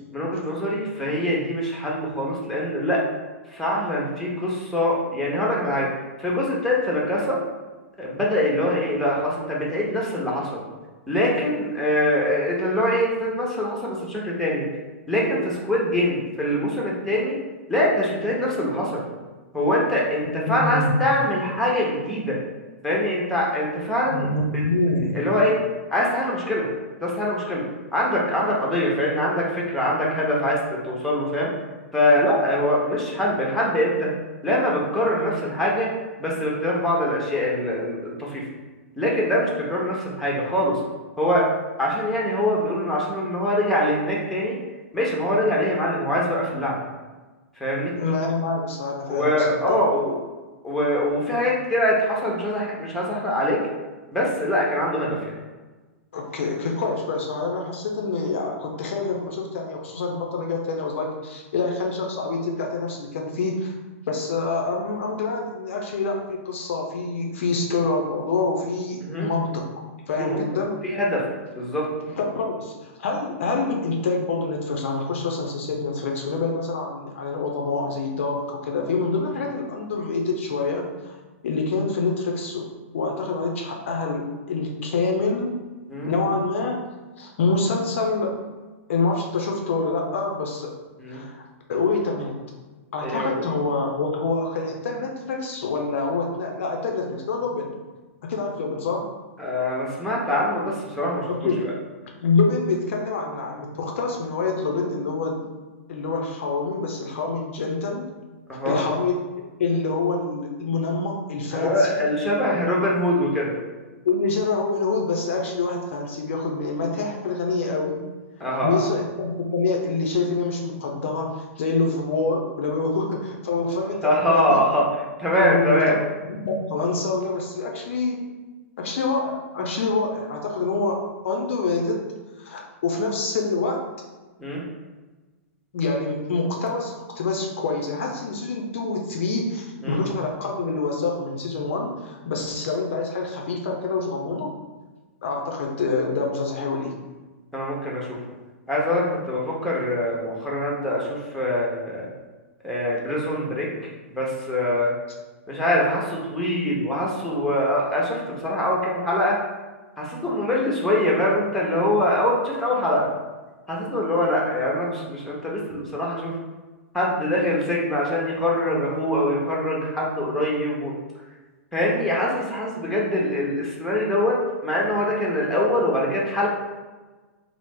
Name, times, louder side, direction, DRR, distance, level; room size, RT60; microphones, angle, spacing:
voice 1, 0.1-3.1 3.5-5.9 6.2-7.4 8.0-10.7 11.1-14.7 15.1-17.4 17.7-19.0 19.5-22.4 22.8-24.6 25.1-25.6 25.9-26.7 27.0-27.6 27.9-31.5 31.9-34.1 34.4-35.9 36.2-38.4 39.0-40.8 41.2-41.5 41.8-44.5 44.9-46.8 47.6-47.9 49.1-50.1 50.6-53.6 54.1-55.3 69.0-69.3 70.2-70.4 70.8-71.3 71.5-71.9 84.9-85.0 85.9-86.1 91.0-91.2 93.0-93.5 99.4-101.3 101.6-101.7 108.5-108.8 111.5-113.6 118.4-118.8 124.0-124.9 125.2-126.0 134.4-134.6 139.8-140.0 147.5-148.2 148.7-152.1 152.6-153.7 154.1-154.9 155.5-159.4 160.0-163.1 163.7-166.3 166.9-170.9 171.7-176.5, left 1 dB, 5° left, -4 dB, 0.8 m, -23 dB
voice 2, 20.5-21.0 24.1-25.2 47.9-49.8 56.1-63.7 64.1-69.7 70.1-70.8 72.2-81.1 81.4-82.7 82.9-85.6 86.1-86.8 87.2-88.4 88.9-90.7 91.1-91.4 91.7-92.4 92.9-97.7 98.2-99.1 101.3-101.6 102.2-105.4 105.9-108.1 108.7-111.9 114.0-118.0 118.6-124.6 125.3-126.0 126.2-128.2 128.8-132.0 132.4-133.8 135.7-144.5 145.2-146.9, left 3 dB, 60° left, 1 dB, 0.5 m, -26 dB
2.9 x 2.0 x 3.5 m, 1.2 s
figure-of-eight pair, 105°, 8 cm